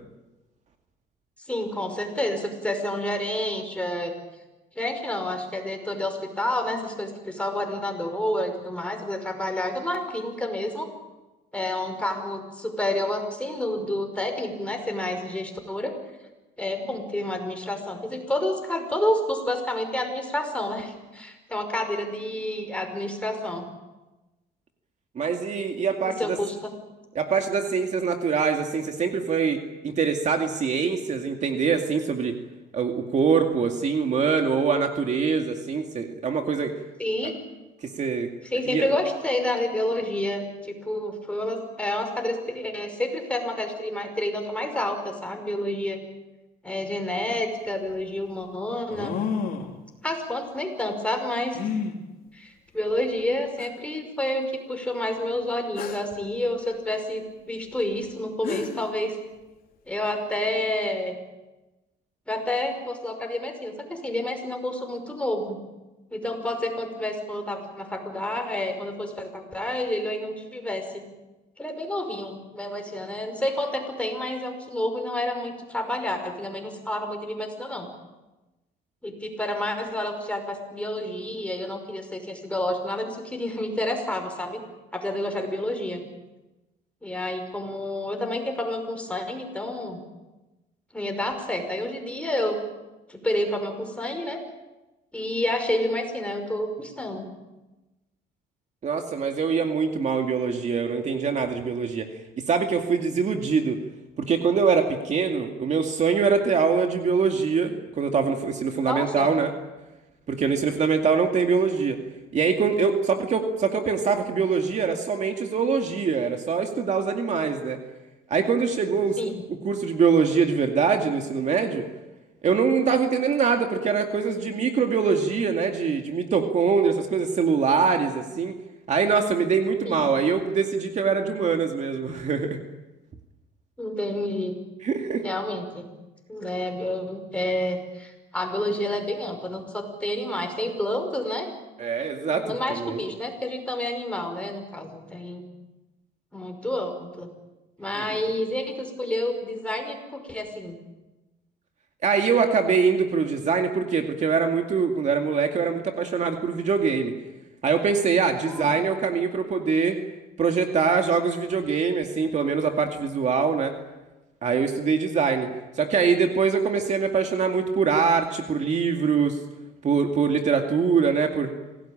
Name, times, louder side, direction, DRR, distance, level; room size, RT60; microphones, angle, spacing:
voice 1, 1.5-4.1 4.8-10.9 11.5-15.9 16.6-23.7 26.0-26.7 37.0-37.4 38.4-46.0 46.6-49.1 50.0-51.8 52.3-59.2 59.9-61.2 62.3-65.6 66.1-71.0 71.6-77.9 79.0-84.6 84.9-86.0 87.0-90.0 90.9-92.6 93.1-94.4 95.1-97.2 108.8-109.3 119.2-119.4 129.8-130.1 133.8-134.5 135.2-135.9 136.3-141.5 142.3-145.5 146.3-147.3 147.8-150.8 158.4-158.7, left 1 dB, 5° left, 4 dB, 5.6 m, -29 dB
voice 2, 25.2-26.4 27.2-32.3 32.7-36.7 37.8-38.3 38.7-38.9 98.8-102.1 102.5-103.8 104.2-109.5 110.3-112.0 112.3-117.8 118.3-119.2 119.6-121.9 122.4-128.5 128.9-132.6 134.8-135.2 141.8-143.0 148.0-148.1 152.0-157.1 157.6-160.0 160.4-163.7 164.4-169.4 169.8-171.5, right 5 dB, 45° right, 5 dB, 2.3 m, -23 dB
sound 1, 47.4-47.5 48.9-49.8 51.5-52.0 52.9-53.0 53.6-53.7 55.8-56.1 58.1-58.2 58.4-58.9, left 6 dB, 60° left, 3.5 m, -30 dB
26.0 x 18.0 x 8.8 m, 1.1 s
cardioid pair, 110°, 17 cm